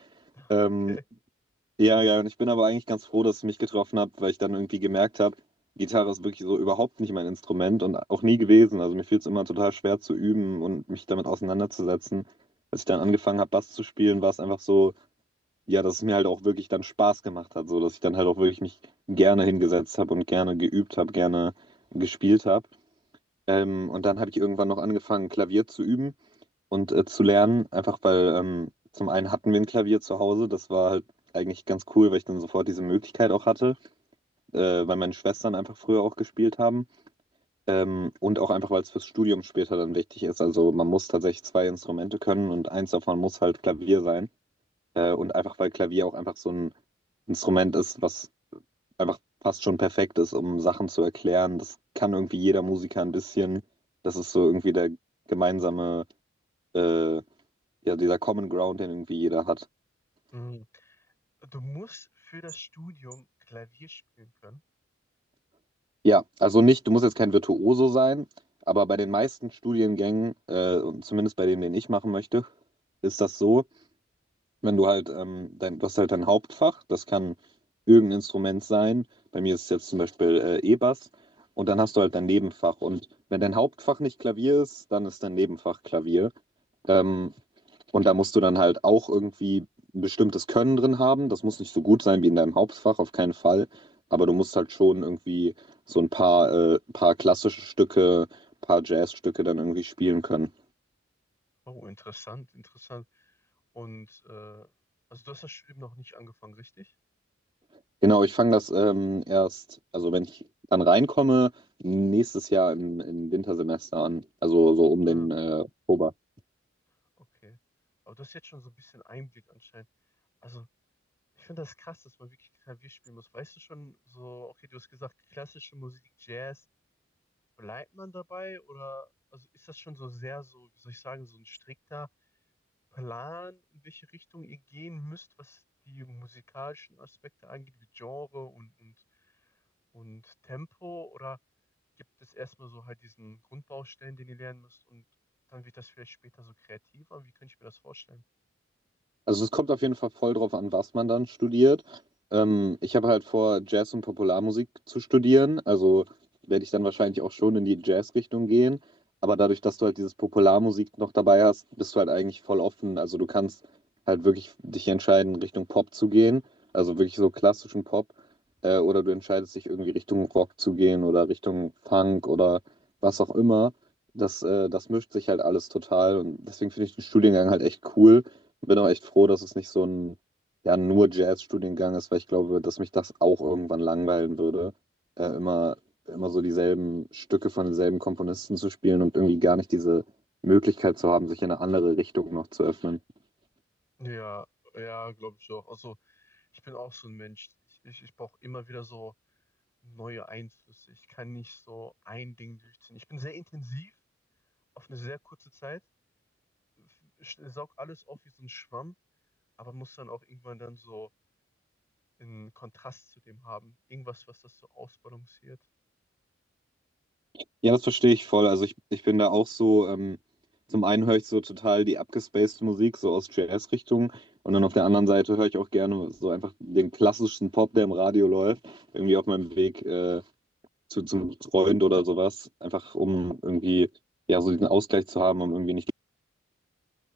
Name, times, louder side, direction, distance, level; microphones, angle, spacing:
voice 1, 0.5-1.0 1.8-5.3 5.8-12.2 12.7-14.9 15.7-18.7 19.1-21.5 21.9-22.6 23.5-26.1 26.7-28.7 29.0-31.0 31.3-33.8 34.5-36.8 37.7-44.3 45.0-46.7 47.3-48.3 49.0-49.2 49.4-53.6 54.0-55.0 55.3-56.0 56.7-57.2 57.9-59.6 66.0-68.3 68.7-72.5 73.0-73.6 74.6-77.3 77.9-79.0 79.3-81.0 81.6-83.0 83.3-86.3 86.9-87.3 87.9-89.7 89.9-93.8 94.1-95.5 95.9-98.3 98.7-100.5 108.0-109.6 109.9-110.4 110.7-111.5 111.8-116.1 149.3-152.0 152.3-156.0 156.5-158.8 159.2-163.5 164.1-166.4 166.7-168.0 168.6-172.6 173.0-173.7 174.2-178.2 178.7-180.1 180.6-184.7 185.2-185.7 186.1-190.0 190.4-193.0 217.6-220.2 220.7-230.2 230.9-233.9 234.3-235.9, right 1 dB, 25° right, 2.3 m, -24 dB
voice 2, 60.3-61.0 61.4-64.6 101.7-103.3 103.7-104.7 105.1-106.9 115.0-115.3 117.4-117.6 118.1-119.8 120.4-120.7 121.4-126.6 127.6-132.1 132.9-137.2 137.4-138.9 139.9-141.4 142.2-145.0 145.5-148.2 194.0-194.5 194.7-199.1 199.8-203.9 204.8-205.8 206.8-208.9 209.6-211.1 212.2-215.6, left 1 dB, 15° left, 6.6 m, -44 dB
head